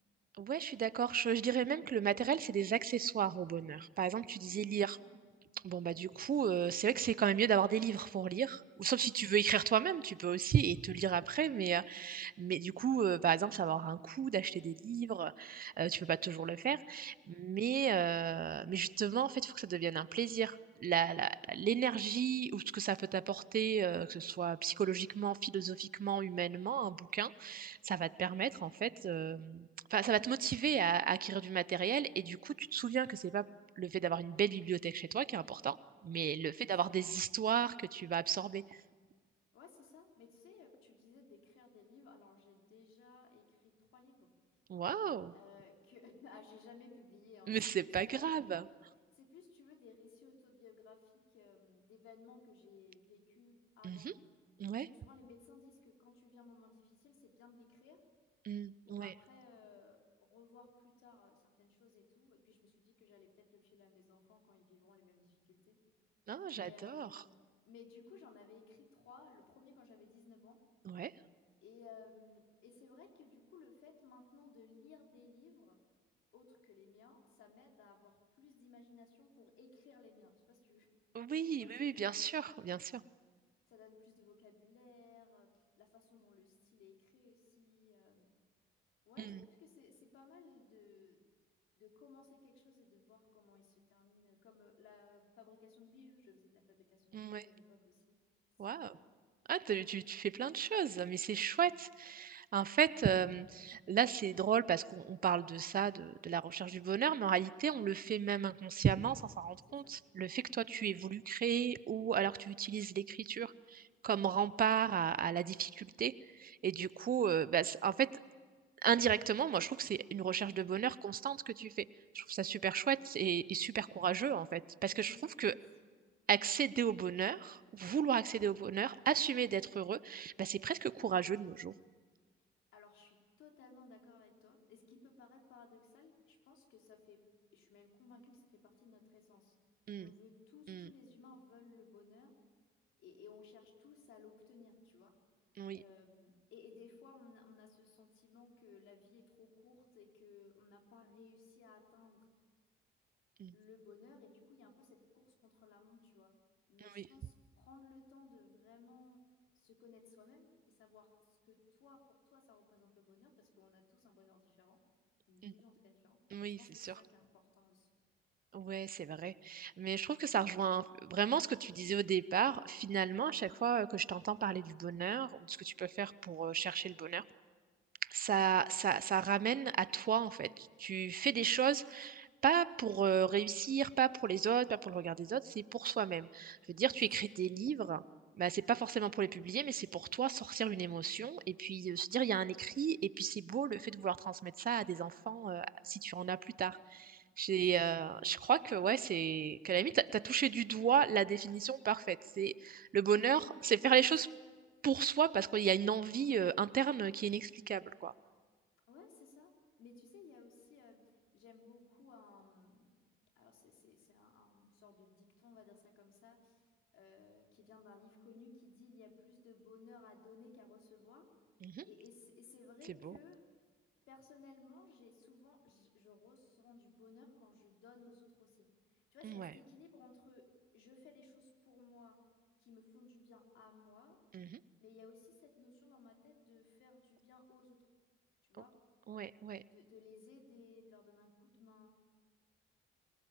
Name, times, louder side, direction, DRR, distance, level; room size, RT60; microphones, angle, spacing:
voice 1, 0.4-5.0 5.6-33.4 33.8-35.8 36.0-38.6 44.7-45.3 47.5-48.7 53.8-54.1 54.6-54.9 58.4-59.1 66.3-67.1 70.8-71.1 81.1-83.0 89.3-89.4 97.1-97.4 98.6-99.0 99.5-118.2 118.8-121.9 122.1-125.5 126.3-131.7 139.9-140.1 140.7-140.9 145.6-145.8 153.4-153.5 156.8-157.1 165.4-165.5 166.3-166.9 168.5-177.2 178.1-188.0 188.4-204.3 204.8-208.1 221.6-221.8 223.0-223.2 229.2-229.5 234.3-234.6 239.1-239.6, right 8 dB, 45° right, 17 dB, 0.7 m, -34 dB
voice 2, 4.5-5.2 5.8-6.0 9.2-9.3 17.2-17.4 36.5-36.8 39.5-44.3 45.3-48.6 49.2-54.1 54.9-58.0 58.9-65.8 66.5-67.4 67.6-70.6 71.6-75.8 76.3-80.9 81.3-82.3 83.7-85.5 85.8-88.3 89.1-91.2 91.8-98.1 98.8-99.1 109.7-109.9 110.6-110.7 123.9-124.0 125.1-125.3 132.7-137.2 137.5-139.6 140.0-142.3 143.0-145.1 145.7-152.3 153.5-156.3 156.7-159.2 159.6-160.5 160.8-161.1 161.4-162.0 162.3-164.8 165.3-166.2 166.6-167.9 181.4-181.5 186.8-187.0 197.5-197.6 203.1-203.5 208.9-209.5 209.8-212.9 213.4-216.6 216.9-221.3 221.8-223.4 224.1-228.7 228.9-230.4 230.7-232.2 232.6-234.2 234.8-237.8 238.5-238.8 239.6-241.9, left 5 dB, 85° left, 2 dB, 4.0 m, -60 dB
25.5 x 19.0 x 8.8 m, 1.5 s
cardioid pair, 90°, 20 cm